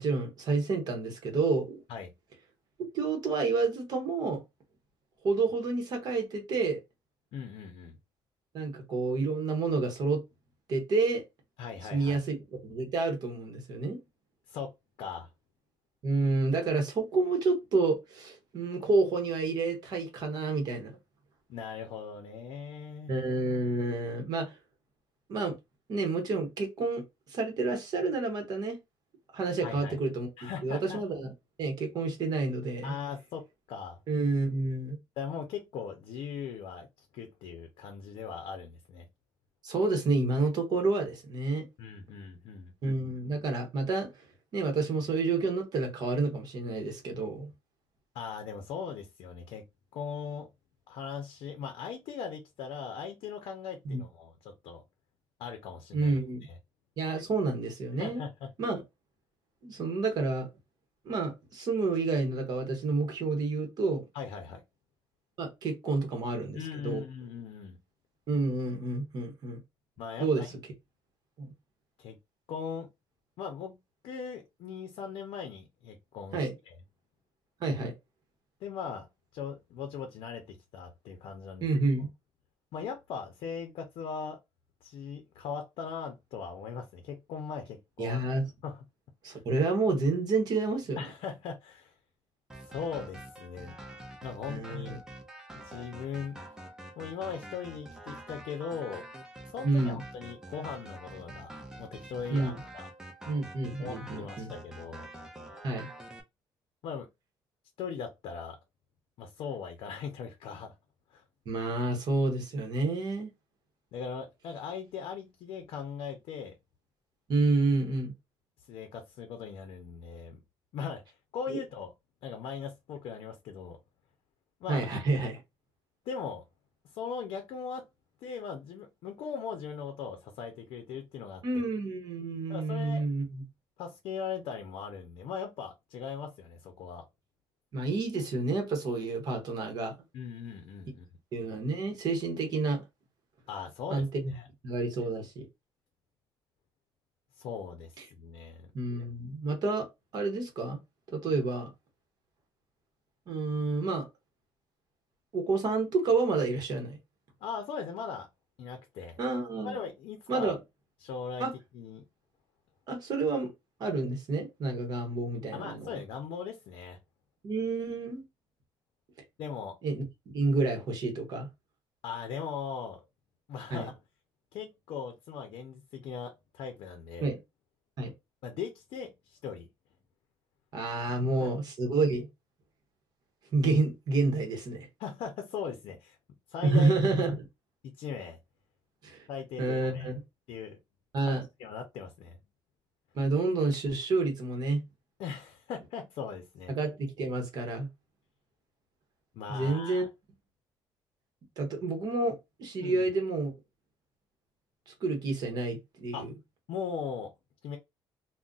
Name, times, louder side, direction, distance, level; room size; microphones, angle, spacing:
voice 1, 0.0-1.8 2.9-4.4 5.2-6.8 8.5-10.2 10.7-11.2 11.9-12.4 12.7-14.0 16.0-20.9 23.1-24.5 25.3-25.6 25.9-27.0 27.3-28.8 29.3-31.3 31.6-33.0 34.1-35.0 39.6-41.7 42.8-44.1 44.5-47.5 53.8-54.0 55.9-56.5 57.0-58.2 58.6-58.8 59.6-60.5 61.0-64.0 65.4-67.0 68.3-69.6 70.2-70.4 71.4-71.5 76.3-76.5 77.6-77.9 81.6-82.1 88.0-88.5 89.2-91.0 94.5-95.0 99.6-100.0 102.3-102.6 103.3-104.5 105.6-105.9 111.5-113.3 117.3-118.1 121.5-121.6 124.7-125.4 131.4-133.4 137.7-139.9 141.3-142.8 143.9-144.3 144.6-145.5 148.7-149.9 150.1-150.8 151.1-151.7 153.3-154.1 155.3-157.0 159.2-159.8 160.3-160.6 161.4-161.5 162.9-163.5 163.8-165.9 167.4-168.2 169.8-170.1 170.3-171.5 173.7-173.9 177.2-177.4 178.0-178.1 180.7-182.3 183.5-184.9 186.6-187.5 189.0-189.2 189.6-190.2 191.1-191.4 193.1-194.8 196.7-197.9 199.5-200.1 201.6-203.5 204.9-206.3, right 3 dB, 50° right, 0.8 m, -29 dB
voice 2, 7.3-7.9 11.6-12.2 14.5-14.7 15.0-15.3 21.5-23.1 29.6-30.0 30.4-31.0 32.8-34.0 35.2-39.1 41.8-42.7 48.1-49.6 49.9-50.5 50.9-54.8 55.4-56.6 58.0-58.5 64.1-64.6 66.5-67.8 70.0-70.6 72.0-72.2 72.5-72.9 73.4-73.8 74.0-76.7 78.6-79.1 79.3-81.7 82.7-84.4 84.8-88.2 88.6-88.8 89.3-89.4 91.0-91.9 92.6-93.8 94.2-94.9 95.6-96.4 97.0-99.0 99.5-101.5 101.8-102.9 103.8-105.1 106.8-107.1 107.8-108.6 109.2-110.7 111.1-111.2 113.9-116.6 118.7-120.4 120.7-121.9 122.2-123.8 124.6-124.9 126.1-126.4 126.9-127.8 128.2-131.4 132.5-133.1 133.8-137.0 140.1-141.1 143.5-144.5 147.4-148.7 157.4-158.3 158.6-159.2 159.6-160.6 161.0-161.5 161.7-162.0 165.5-167.0 169.4-169.8 172.0-173.0 173.5-174.0 174.5-177.3 178.4-179.7 181.1-181.5 185.0-186.2 186.5-186.9 187.8-188.4 189.3-190.1 190.5-190.8 191.2-191.3 191.6-192.4 195.2-196.7 199.3-200.0 202.8-203.1 206.1-206.3 206.7-207.3 207.6-207.8, left 6 dB, 80° left, 0.5 m, -39 dB
sound 1, 92.5-106.2, right 1 dB, 10° right, 0.5 m, -46 dB
2.4 x 2.0 x 3.7 m
cardioid pair, 160°, 9 cm